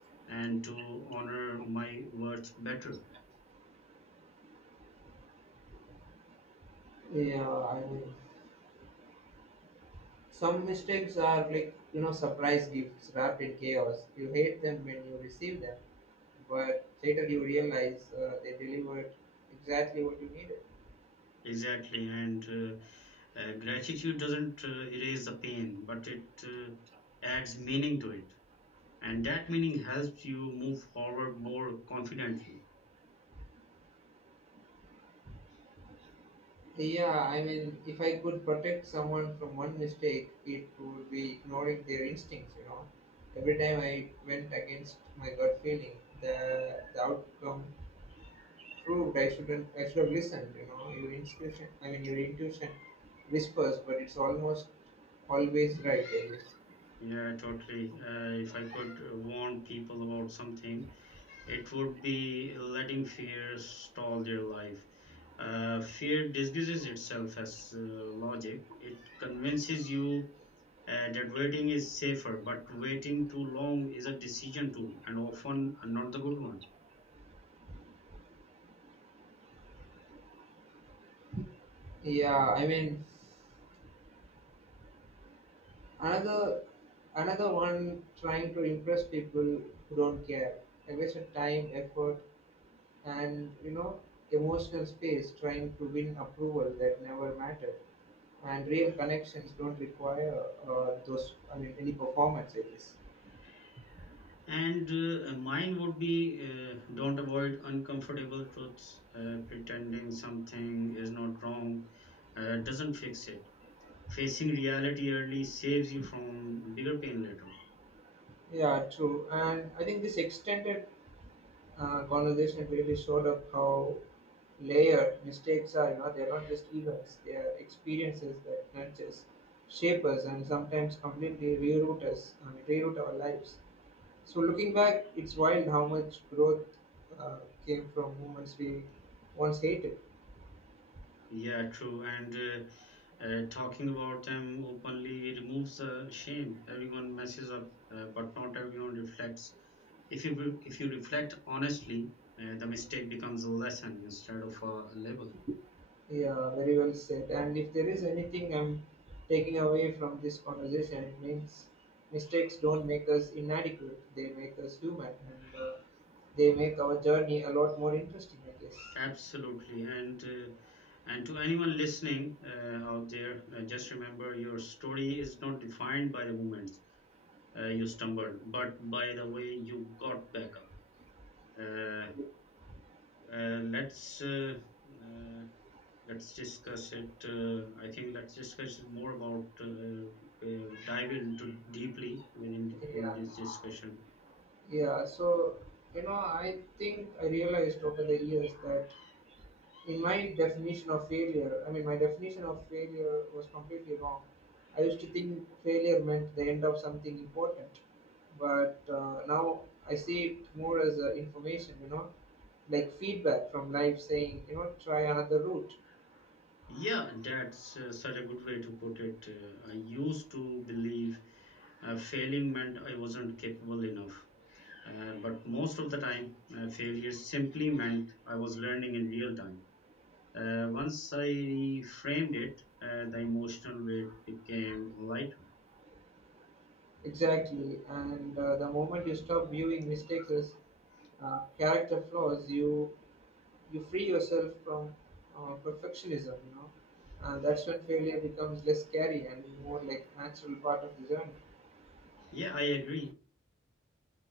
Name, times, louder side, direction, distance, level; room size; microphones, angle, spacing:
voice 1, 0.3-3.0 21.4-26.8 27.2-28.2 29.0-32.6 48.2-48.5 50.8-51.1 52.7-52.9 56.0-56.2 57.0-70.3 70.9-76.6 98.4-98.5 103.4-103.7 104.5-113.4 113.8-117.7 126.4-126.5 141.3-149.5 150.1-152.1 152.4-155.3 162.3-162.4 165.4-165.8 168.7-176.7 177.5-180.7 181.5-182.1 183.2-185.5 186.0-194.0 198.6-199.1 199.7-200.0 216.7-229.6 230.3-232.5 232.8-235.4 240.2-240.3 240.9-241.0 252.2-253.1, left 1 dB, 90° left, 1.7 m, -37 dB
voice 2, 7.1-8.1 10.4-12.9 13.1-15.7 16.5-19.1 19.7-20.6 36.8-42.8 43.4-44.8 45.2-46.0 46.2-47.7 48.8-52.7 53.3-54.6 55.3-56.4 81.3-81.4 82.0-83.0 86.0-86.6 87.1-90.6 90.9-92.2 93.0-94.0 94.3-97.7 98.4-99.2 99.6-101.2 101.5-102.6 118.5-120.8 121.8-124.0 124.6-129.1 129.7-133.4 134.3-136.6 137.2-137.4 137.7-138.8 139.4-139.9 156.1-158.8 159.3-161.4 162.1-165.1 165.5-165.8 166.4-168.2 168.6-168.7 182.2-182.3 192.8-193.2 194.7-195.5 195.9-198.8 199.9-204.2 204.8-207.7 208.4-209.6 209.9-212.1 212.7-215.6 237.0-240.5 241.2-242.9 243.7-244.9 245.4-246.7 247.2-251.3, right 2 dB, 30° right, 0.7 m, -33 dB
5.9 x 2.3 x 2.6 m
head